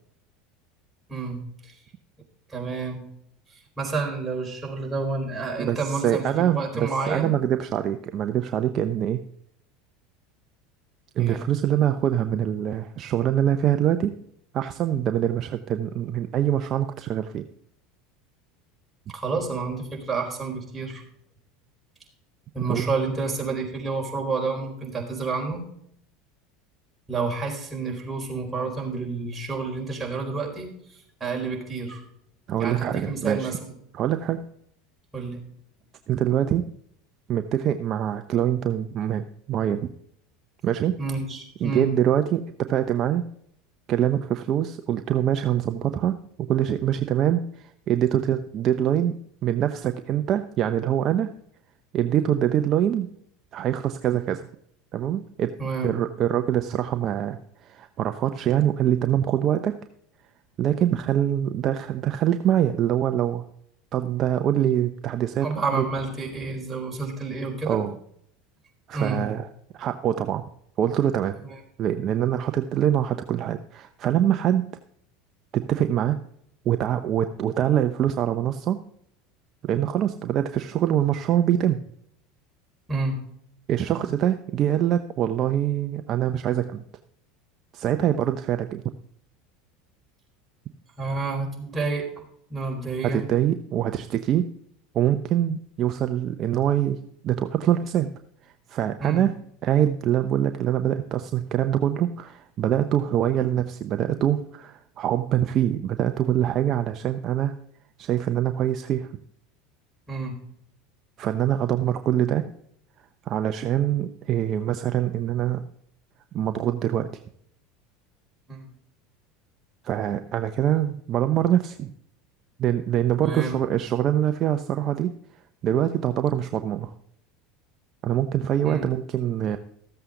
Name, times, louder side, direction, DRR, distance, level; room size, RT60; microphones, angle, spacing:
voice 1, 1.1-1.7 2.5-3.0 3.5-7.3 11.2-11.4 19.1-21.0 22.5-25.6 27.1-32.0 32.6-33.7 35.1-35.4 41.0-41.9 55.6-55.9 65.4-67.8 68.9-69.3 82.9-83.2 91.0-92.0 92.5-93.3 99.0-99.2 110.1-110.3 118.5-118.7 123.2-123.6 128.6-128.8, right 4 dB, 15° right, -1 dB, 4.2 m, -29 dB
voice 2, 5.6-9.2 11.2-14.1 14.5-17.4 22.7-22.8 32.5-33.5 33.9-34.4 36.1-36.7 37.3-39.9 40.6-41.0 41.6-43.2 43.9-49.1 49.4-51.3 51.9-53.1 53.5-54.5 54.9-55.5 55.8-59.8 60.6-63.4 63.9-65.5 65.7-65.8 67.7-67.9 68.9-69.5 69.7-70.4 70.8-71.4 71.8-74.7 75.5-76.2 76.6-78.8 79.6-81.8 83.7-86.8 87.7-88.8 93.0-94.5 94.9-97.0 97.2-98.1 98.4-99.3 99.6-107.5 108.0-109.1 111.2-112.4 113.3-115.6 116.3-117.1 119.8-121.9 122.6-125.1 125.6-126.9 128.0-129.6, right 10 dB, 45° right, 8 dB, 0.7 m, -24 dB
14.0 x 8.0 x 3.8 m, 0.69 s
supercardioid pair, 105°, 0 cm